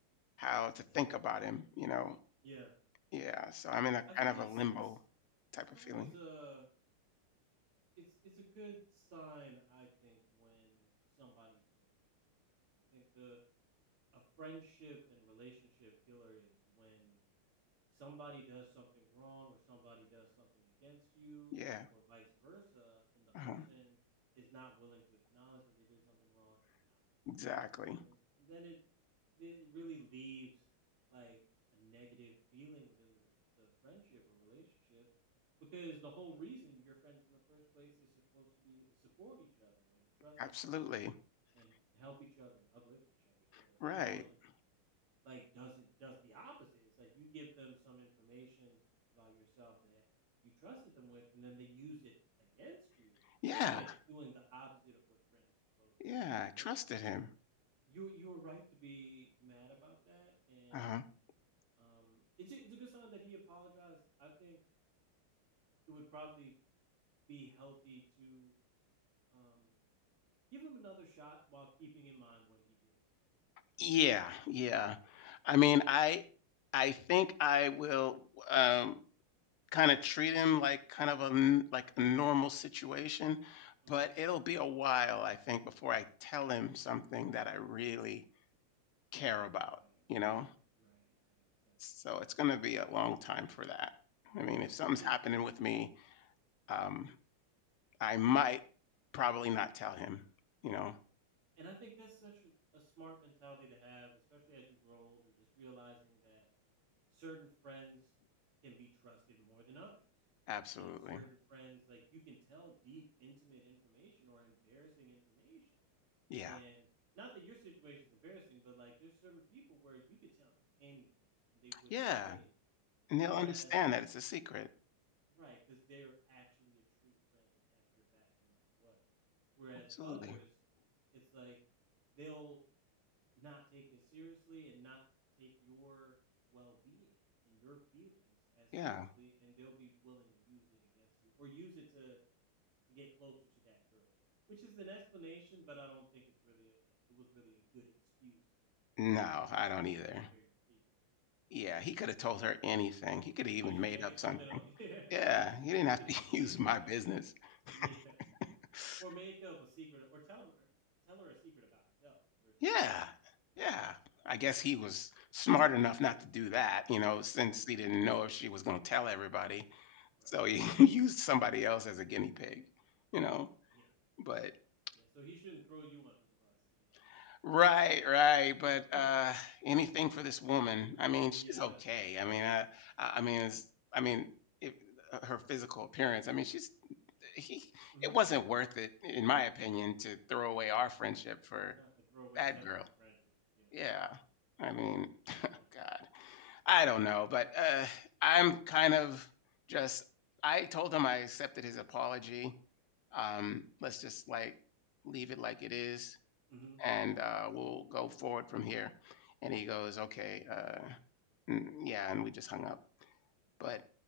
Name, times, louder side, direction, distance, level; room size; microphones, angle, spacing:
voice 1, 0.4-2.2 3.1-5.0 5.5-6.1 21.5-21.9 23.4-23.6 27.3-28.0 40.4-41.1 43.8-44.2 53.4-53.8 56.0-57.3 60.7-61.0 73.8-76.2 76.7-78.9 79.7-88.2 89.1-89.8 90.1-90.5 91.8-93.9 94.3-95.9 96.7-97.2 98.0-98.6 99.1-100.2 100.6-101.0 110.5-111.2 116.3-116.6 121.9-122.4 123.1-124.7 130.0-130.3 138.7-139.1 149.0-150.3 151.5-154.6 155.1-157.9 158.7-159.0 162.6-163.1 163.6-164.0 164.3-170.0 170.3-172.7 173.1-173.5 174.2-174.5 177.1-183.6 183.9-184.3 184.6-186.7 187.2-191.8 192.4-192.8 193.7-194.2 194.6-199.3 199.7-200.0 200.4-202.5 203.1-204.5 205.1-206.2 206.8-209.2 209.4-211.0 211.5-212.8 213.6-213.8, left 11 dB, 90° left, 1.6 m, -35 dB
voice 2, 4.1-5.0 5.7-6.7 8.0-11.8 12.9-13.4 14.1-17.2 17.9-21.5 21.9-24.0 24.3-26.6 26.9-27.0 28.0-28.8 29.4-30.7 31.1-31.4 31.7-33.3 33.6-35.1 35.7-40.8 41.5-43.0 43.2-44.4 45.2-48.8 49.1-50.0 50.4-52.1 52.4-53.1 53.7-55.5 55.8-56.8 57.9-61.0 61.8-64.6 65.9-66.5 67.3-68.5 69.3-69.7 70.5-73.0 83.8-84.1 89.6-90.0 90.8-91.7 94.3-95.1 100.6-100.8 101.6-106.5 107.1-108.1 108.6-110.0 110.8-115.7 116.4-116.8 117.1-120.5 120.8-121.1 121.5-122.5 123.2-123.7 125.3-129.0 129.6-130.6 131.1-131.6 132.1-132.6 133.4-135.0 135.4-136.1 136.5-137.1 137.4-142.2 142.9-144.2 144.5-147.9 148.2-148.4 149.7-149.8 150.3-151.0 153.6-155.2 156.0-157.0 157.7-158.2 159.0-160.7 161.1-162.5 170.2-170.4 173.7-173.9 174.9-176.5 178.6-179.0 181.3-181.8 187.9-188.2 190.7-190.8 191.1-191.2 191.6-193.7 194.0-194.1 195.5-195.7 206.5-206.8, right 3 dB, 85° right, 3.2 m, -55 dB
21.5 x 9.1 x 2.3 m
omnidirectional pair, 2.4 m